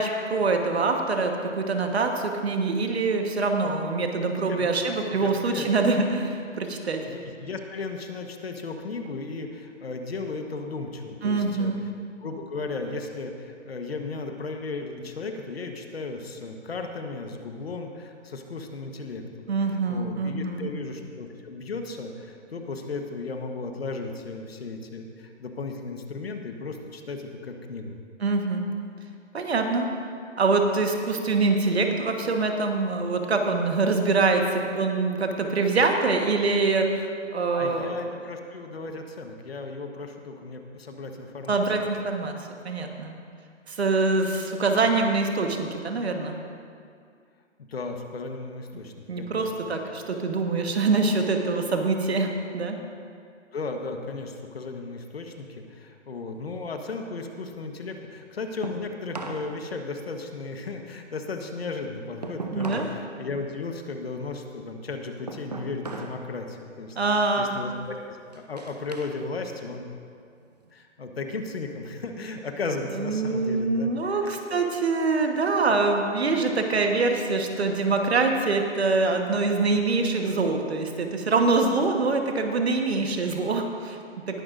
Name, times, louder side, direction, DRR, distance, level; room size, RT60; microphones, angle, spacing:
voice 1, 0.0-7.0 11.2-11.8 19.5-20.7 28.2-28.7 29.3-29.9 30.4-37.9 41.5-42.4 42.6-43.2 43.7-46.4 49.1-52.8 62.5-62.9 67.0-67.5 73.0-84.0, right 3 dB, 55° right, 3 dB, 1.4 m, -24 dB
voice 2, 4.4-4.8 5.0-5.7 7.0-11.7 12.2-28.0 37.5-41.6 47.7-49.5 53.5-67.0 67.4-69.8 70.7-74.7, left 3 dB, 55° left, 4 dB, 1.2 m, -35 dB
sound 1, 56.4-59.5 59.8-63.0 63.4-66.3 66.6-67.0 67.5-69.2 69.6-70.7, right 3 dB, 35° right, 0.7 m, -40 dB
19.5 x 10.5 x 2.6 m, 2.2 s
hypercardioid pair, 180°, 37 cm